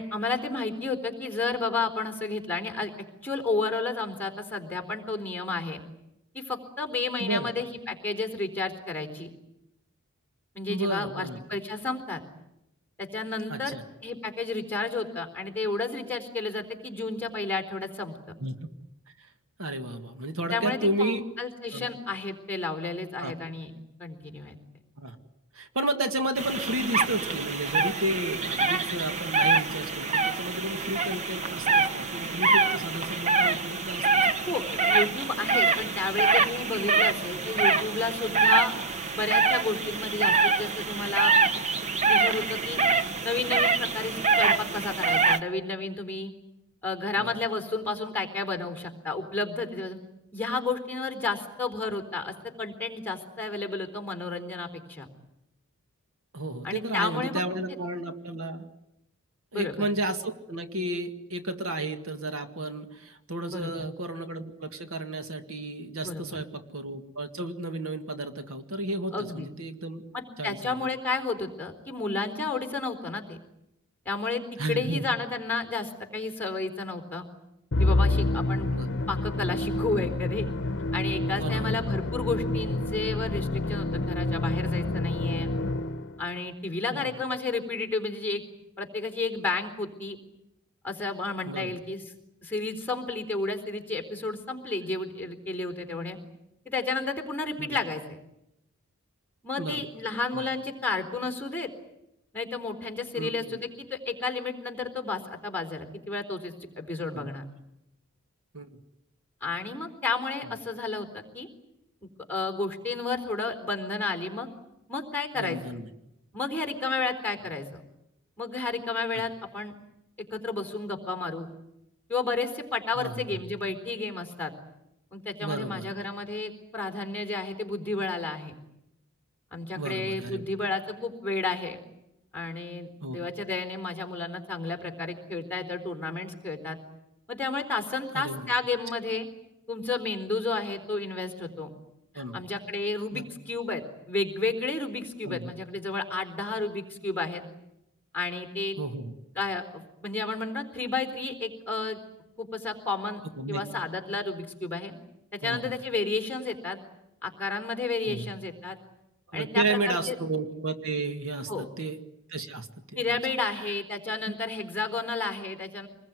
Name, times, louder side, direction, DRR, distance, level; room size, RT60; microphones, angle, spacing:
voice 1, 0.0-2.9 3.2-5.8 6.3-9.3 10.5-12.2 13.0-13.8 14.0-18.2 20.5-23.7 24.0-24.6 34.4-38.7 39.1-41.4 42.0-42.8 43.2-46.3 46.8-50.0 50.3-55.1 56.6-57.4 59.5-59.9 63.5-63.9 66.0-66.4 69.1-69.5 70.1-73.4 74.1-74.4 74.7-77.2 77.8-78.7 79.1-80.5 80.9-85.5 86.2-88.4 88.8-90.2 90.8-92.0 92.4-96.2 96.7-98.2 99.4-101.7 102.3-107.5 109.4-111.5 112.0-114.5 114.9-115.6 116.3-117.7 118.4-119.7 120.3-121.5 122.1-124.5 125.1-128.5 129.5-131.8 132.3-136.8 137.3-139.3 139.7-141.7 142.1-147.4 148.1-148.8 149.4-152.0 152.4-153.2 153.5-154.9 155.3-156.8 157.2-158.8 159.3-160.1 161.5-161.7 162.9-165.9, left 3 dB, 10° left, 5 dB, 4.0 m, -32 dB
voice 2, 7.2-7.5 10.7-11.4 13.5-13.8 18.4-18.6 19.2-19.3 19.6-21.2 21.7-21.9 23.2-23.3 25.0-25.2 25.5-34.5 47.2-47.3 56.3-58.7 59.5-70.0 70.4-70.8 74.6-75.0 78.7-78.9 81.4-82.0 86.9-87.1 91.4-91.7 97.6-97.7 99.6-99.8 100.3-100.4 103.2-103.6 107.0-107.3 108.5-108.7 110.4-110.6 115.3-115.9 119.1-119.2 122.9-123.4 125.4-125.9 129.8-130.5 133.0-133.2 138.1-138.5 142.1-142.4 143.1-143.2 145.2-145.5 148.8-149.1 153.4-153.6 155.4-155.7 158.1-158.3 159.3-162.0 162.3-163.0 163.6-163.7 164.3-164.4, right 1 dB, 70° right, 7 dB, 2.0 m, -32 dB
sound 1, 26.4-45.4, right 4 dB, 35° right, 1.2 m, -25 dB
Musical instrument, 77.7-86.2, left 2 dB, 55° left, 1.0 m, -28 dB
27.0 x 21.0 x 9.6 m, 0.87 s
head